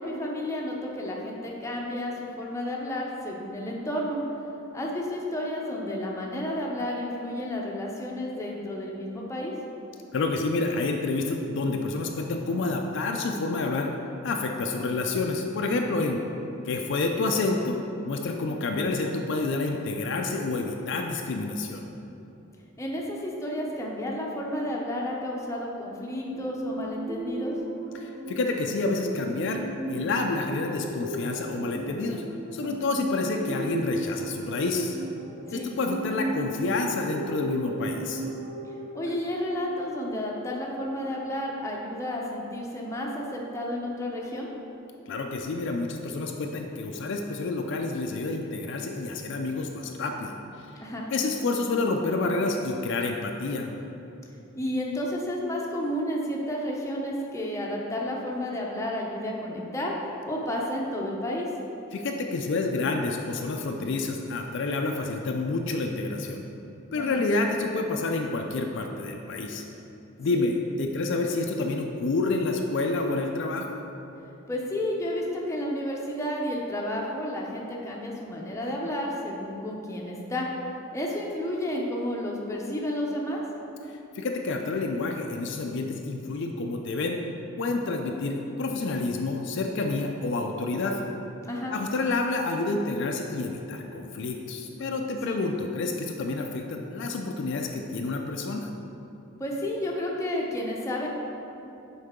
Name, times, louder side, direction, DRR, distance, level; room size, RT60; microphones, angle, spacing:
voice 1, 0.0-4.2 4.7-9.5 22.8-27.5 35.5-35.7 38.9-44.5 50.8-51.1 54.5-59.9 60.3-61.5 66.9-67.2 74.5-80.5 80.9-83.4 91.4-91.7 95.2-95.4 99.4-101.1, left 1 dB, 15° left, -2 dB, 0.7 m, -31 dB
voice 2, 10.1-13.9 14.2-16.2 16.7-17.8 18.1-21.9 27.9-32.2 32.5-34.9 35.5-38.2 45.1-50.3 51.1-53.7 61.9-66.4 66.9-69.6 70.2-73.8 84.2-87.2 87.6-91.0 91.7-98.7, left 3 dB, 60° left, 2 dB, 0.4 m, -28 dB
sound 1, 26.3-40.7, right 1 dB, 75° right, 0.8 m, -36 dB
6.5 x 4.7 x 3.6 m, 2.9 s
head